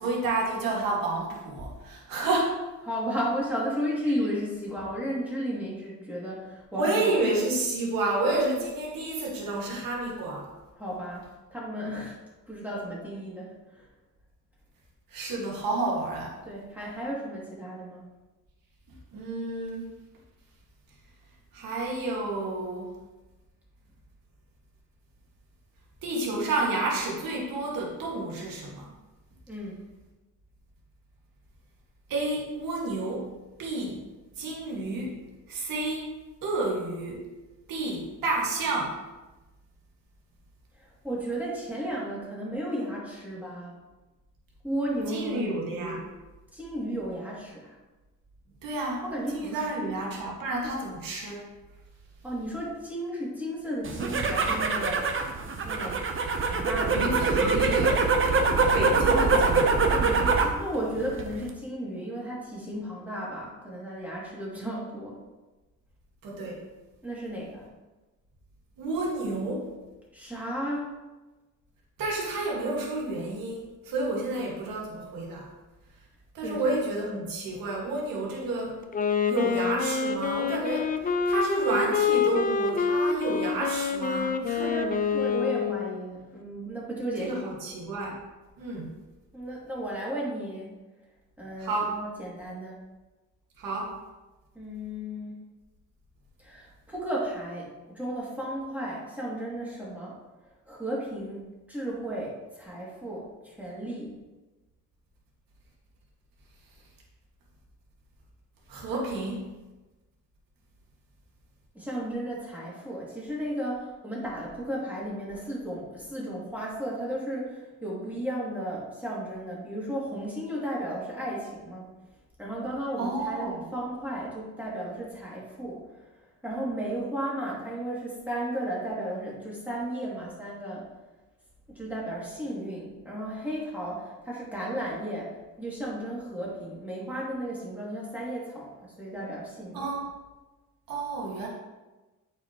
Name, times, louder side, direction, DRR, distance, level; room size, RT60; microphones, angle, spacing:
voice 1, 0.0-2.6 4.1-4.2 6.7-10.5 15.1-16.4 19.1-19.9 21.5-23.0 26.0-28.9 32.1-33.3 33.6-34.0 34.4-35.2 35.5-36.1 36.4-37.3 37.7-39.0 45.1-46.0 48.6-51.4 56.9-58.0 58.7-59.6 66.2-66.6 68.8-69.7 72.0-75.5 76.3-78.8 79.3-84.8 87.2-88.2 88.6-88.9 91.6-92.0 93.6-93.9 108.7-109.5 123.0-123.6 139.7-140.2 140.9-141.5, right 2 dB, 80° right, -2 dB, 2.0 m, -30 dB
voice 2, 2.9-7.2 10.8-12.2 12.5-13.9 16.5-18.0 29.5-29.8 40.8-43.7 44.6-46.0 46.5-47.8 49.0-50.0 50.6-50.7 52.2-55.1 55.6-56.0 56.4-57.6 58.9-65.2 67.0-67.7 70.1-70.9 76.4-76.8 84.6-87.4 89.3-90.7 91.4-92.8 94.5-95.4 96.4-100.2 100.7-104.2 111.7-121.9 122.4-125.8 126.4-130.9 131.7-139.9, equal, 5° right, -5 dB, 2.5 m, -34 dB
sound 1, 53.8-60.6 60.9-61.5, right 4 dB, 35° right, 0.9 m, -24 dB
Wind instrument woodwind instrument, 78.8-86.0, left 5 dB, 25° left, 0.5 m, -27 dB
8.7 x 6.0 x 3.0 m, 1.1 s
cardioid pair, 115°, 34 cm